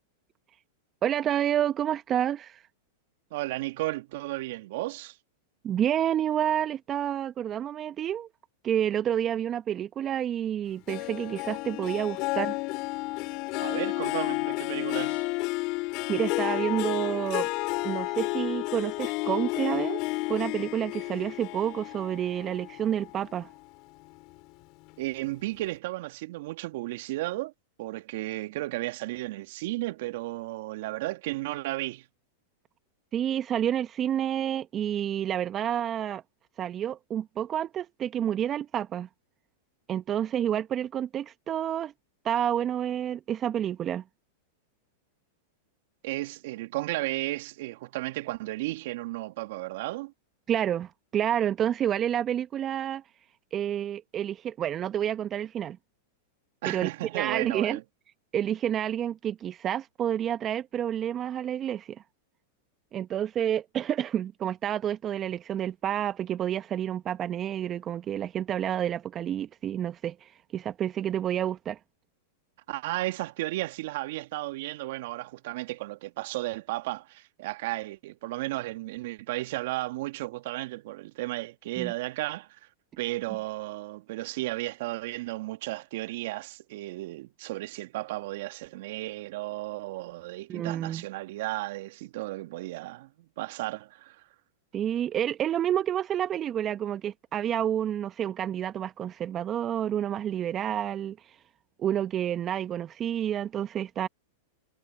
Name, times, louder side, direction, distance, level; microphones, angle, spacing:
voice 1, 1.0-2.6 5.6-8.3 8.6-12.6 16.1-17.5 17.8-20.0 20.3-23.5 33.1-36.2 36.6-39.1 39.9-41.9 42.2-44.0 50.5-53.0 53.5-55.8 56.7-57.8 58.3-62.0 62.9-71.8 81.8-81.9 90.5-91.0 94.7-101.4 101.8-104.1, right 10 dB, 30° right, 0.8 m, -29 dB
voice 2, 3.3-5.2 13.6-15.3 25.0-27.5 27.8-32.1 46.0-50.1 56.6-57.8 72.7-82.6 83.0-94.2, right 18 dB, 60° right, 1.8 m, -34 dB
Harp, 10.9-23.6 24.0-24.4 24.9-25.0, left 24 dB, 50° left, 4.1 m, -31 dB
hypercardioid pair, 105°, 0 cm